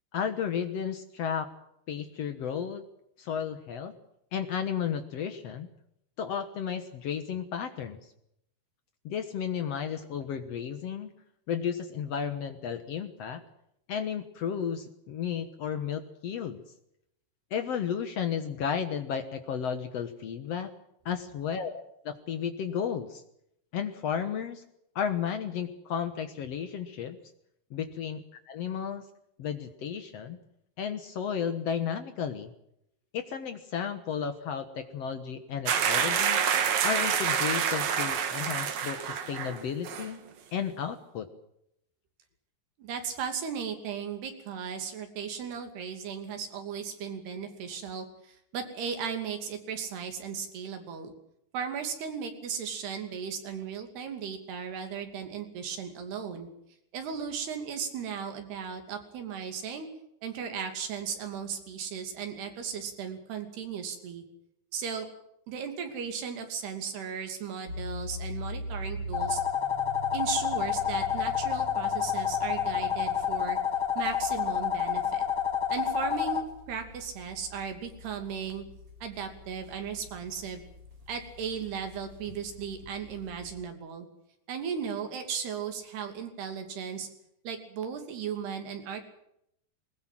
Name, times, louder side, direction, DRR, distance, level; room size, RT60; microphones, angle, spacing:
voice 1, 0.1-1.5 1.9-2.8 3.2-3.9 4.3-5.7 6.2-8.0 9.0-11.1 11.5-13.4 13.9-16.6 17.5-20.7 21.0-23.2 23.7-24.6 24.9-27.2 27.7-29.0 29.4-30.4 30.8-32.5 33.1-36.4 36.8-40.2 40.5-41.3, left 7 dB, 75° left, 9 dB, 1.4 m, -33 dB
sound 1, 35.7-39.6 39.8-40.1, right 7 dB, 55° right, 2.7 m, -27 dB
voice 2, 42.8-51.1 51.5-56.5 56.9-59.9 60.2-64.2 64.7-65.1 65.5-69.4 70.1-73.6 74.0-75.2 75.7-78.7 79.0-80.6 81.1-84.1 84.5-87.1 87.4-89.1, right 7 dB, 75° right, 6 dB, 4.8 m, -36 dB
sound 2, 67.7-83.6, left 2 dB, 35° right, 4.5 m, -44 dB
sound 3, 69.1-76.4, left 8 dB, 35° left, 2.7 m, -29 dB
20.5 x 20.5 x 7.5 m, 0.76 s
omnidirectional pair, 4.7 m